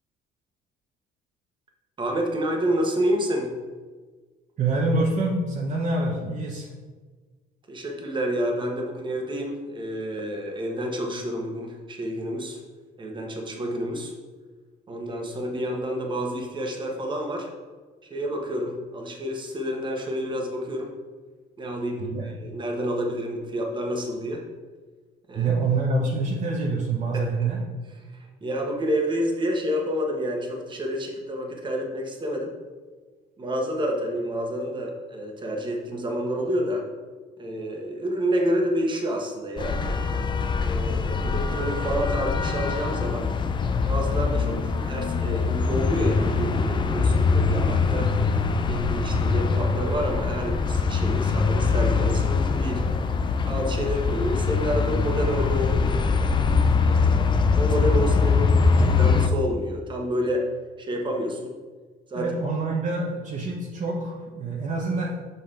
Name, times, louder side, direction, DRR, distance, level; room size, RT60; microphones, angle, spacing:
voice 1, 2.0-3.5 7.7-12.6 13.0-14.1 14.9-17.5 18.1-20.9 21.6-24.4 25.3-25.5 27.1-27.5 28.2-32.5 33.4-36.8 37.4-39.8 40.6-43.3 43.8-48.1 48.7-52.8 53.4-56.1 56.8-57.2 57.5-60.5 60.8-61.5 62.1-62.3, equal, 30° right, 1 dB, 1.3 m, -29 dB
voice 2, 4.6-6.7 22.0-22.3 25.3-27.6 62.1-65.1, right 3 dB, 45° right, -1 dB, 1.1 m, -26 dB
sound 1, 39.6-59.3, left 4 dB, 30° left, 0.5 m, -23 dB
6.8 x 5.2 x 3.8 m, 1.4 s
cardioid pair, 110°, 17 cm